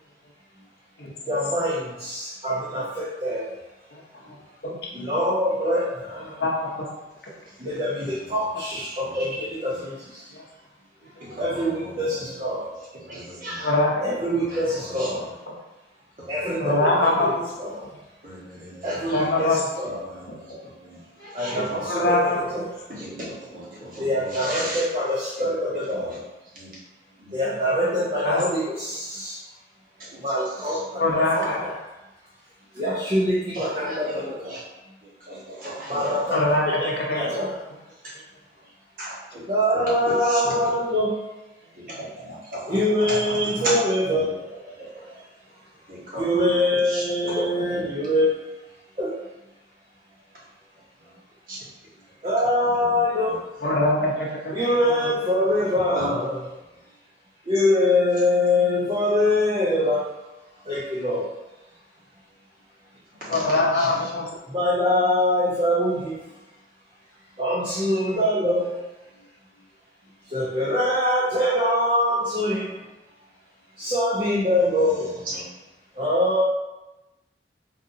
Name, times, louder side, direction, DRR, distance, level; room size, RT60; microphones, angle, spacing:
voice 1, 1.3-3.6 4.2-4.3 4.9-6.4 7.6-10.4 11.4-12.8 14.0-15.4 16.3-17.3 17.6-18.0 18.8-20.2 21.3-22.7 24.0-26.3 27.3-29.4 30.2-31.8 32.7-34.6 35.9-37.6 39.3-41.2 42.7-44.3 44.8-45.2 46.1-48.7 49.0-49.1 51.6-51.7 52.2-53.5 54.5-56.6 57.4-60.1 60.6-61.3 64.5-66.3 67.4-68.8 69.2-69.3 70.2-72.8 73.8-75.3 75.9-76.4, left 1 dB, 30° right, -8 dB, 0.6 m, -24 dB
voice 2, 6.3-6.9 10.3-10.4 13.6-14.0 16.6-17.5 19.1-19.6 20.3-20.4 21.9-22.5 28.2-28.4 31.0-31.6 36.3-37.4 41.9-42.0 53.6-54.5 63.3-64.3, left 2 dB, 65° left, -3 dB, 0.6 m, -23 dB
voice 3, 11.2-11.9 13.0-13.7 14.5-14.6 15.0-15.1 16.2-16.3 18.2-19.3 19.8-20.4 20.8-21.8 22.9-24.1 24.3-24.8 26.5-26.7 27.2-27.3 30.0-30.2 33.5-34.0 34.4-34.6 35.3-36.2 38.0-38.1 39.0-39.2 39.7-39.8 40.3-40.5 42.0-42.8 43.1-43.7 44.1-44.2 45.9-46.2 46.9-47.5 47.7-47.9 51.5-51.6 56.0-56.1 63.3-63.9 75.3-75.4, right 1 dB, 50° right, -7 dB, 1.2 m, -35 dB
4.1 x 2.6 x 2.6 m, 1.0 s
head